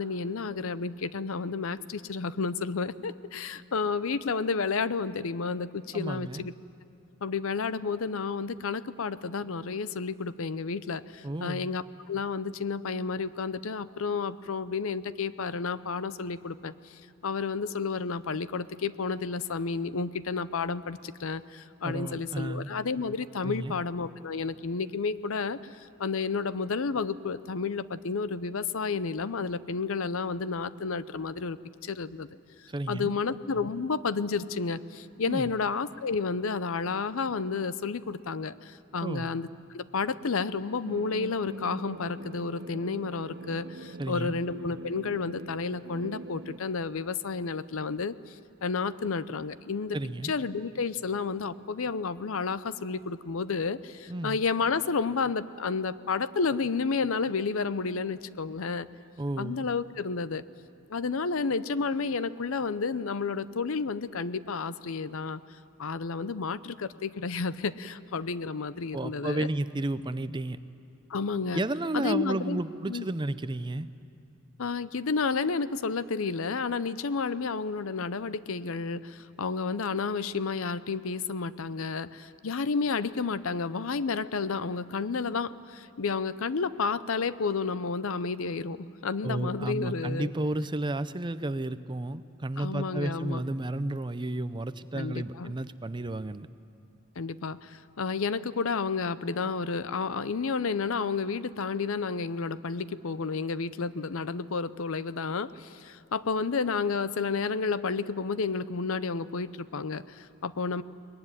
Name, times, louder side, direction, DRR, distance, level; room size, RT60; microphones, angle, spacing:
voice 1, 0.0-6.5 7.2-31.6 31.8-32.3 32.9-50.0 50.2-58.9 59.4-60.4 60.9-65.4 65.8-69.5 71.1-71.6 71.9-73.1 74.6-90.3 92.6-93.4 94.9-95.5 97.2-110.8, left 4 dB, 65° left, 15 dB, 0.6 m, -31 dB
voice 2, 5.9-6.5 11.2-11.7 21.8-22.7 23.4-23.8 32.7-33.1 35.3-35.5 39.0-39.3 44.0-44.4 49.9-50.3 54.1-54.4 59.2-59.7 68.9-70.6 71.5-73.9 89.2-96.5, right 2 dB, 20° right, 13 dB, 0.5 m, -32 dB
sound 1, 40.8-46.6, right 2 dB, 50° right, 0.8 m, -43 dB
22.5 x 20.5 x 9.7 m, 2.6 s
head